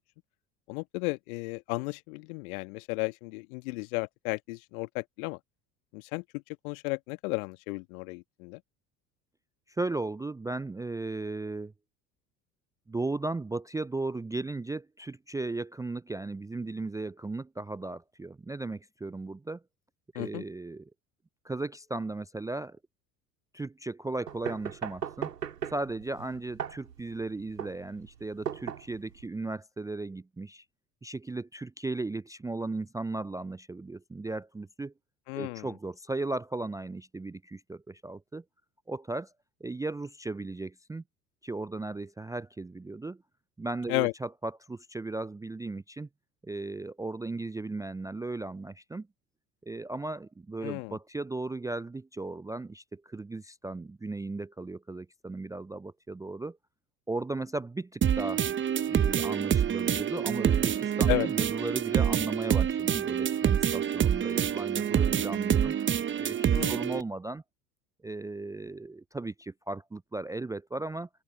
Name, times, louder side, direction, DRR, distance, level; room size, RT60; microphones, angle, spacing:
voice 1, 0.7-5.4 5.9-8.6 20.2-20.4 35.3-35.7 43.9-44.1 50.6-51.0 61.1-61.3 66.5-66.8, left 28 dB, 60° left, 1.8 m, -34 dB
voice 2, 9.7-11.7 12.9-19.6 20.1-20.8 21.4-22.8 23.5-25.3 25.7-30.6 31.0-34.9 35.3-38.4 38.9-39.3 39.6-41.0 41.4-43.2 43.6-46.1 46.4-49.1 49.6-56.6 57.1-58.5 58.9-65.8 66.2-67.4 68.0-71.1, right 2 dB, 5° right, 0.5 m, -36 dB
sound 1, 24.3-29.3, right 8 dB, 80° right, 4.5 m, -38 dB
sound 2, 58.0-67.0, right 9 dB, 25° right, 1.0 m, -26 dB
open air
figure-of-eight pair, 65°, 47 cm